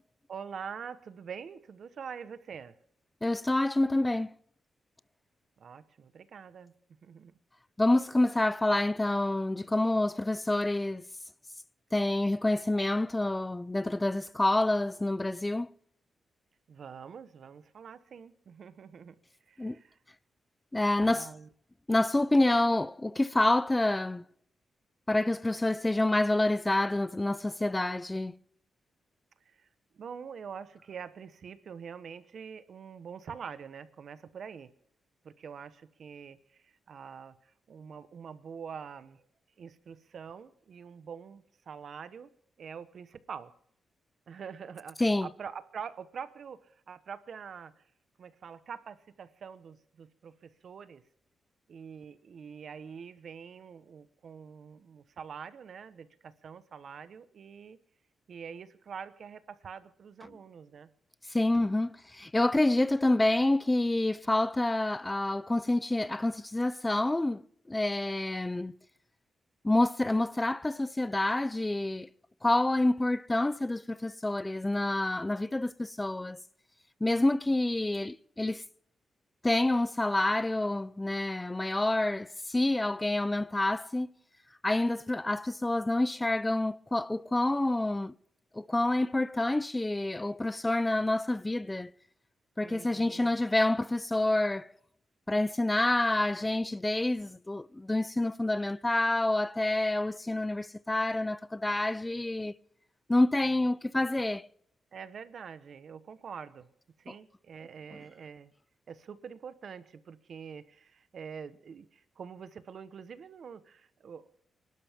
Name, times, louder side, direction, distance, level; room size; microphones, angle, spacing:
voice 1, 0.3-2.7 5.6-6.7 7.0-7.4 16.7-19.2 19.5-20.0 21.0-21.5 29.4-29.7 29.9-34.7 35.2-39.2 39.6-42.3 42.6-43.5 44.3-47.8 48.2-51.0 51.7-57.8 58.3-60.9 92.6-93.4 104.9-106.7 107.0-108.5 108.9-114.3, right 6 dB, 60° right, 1.1 m, -45 dB
voice 2, 3.2-4.3 7.8-11.0 11.9-15.7 19.6-19.8 20.7-21.3 21.9-24.2 25.1-28.3 45.0-45.3 61.3-67.4 67.7-68.7 69.6-72.1 72.4-76.4 77.0-78.6 79.4-84.1 84.6-88.1 88.5-91.9 92.6-94.7 95.3-102.5 103.1-104.5, left 2 dB, 15° left, 0.5 m, -28 dB
28.0 x 12.0 x 3.6 m
cardioid pair, 95°, 0 cm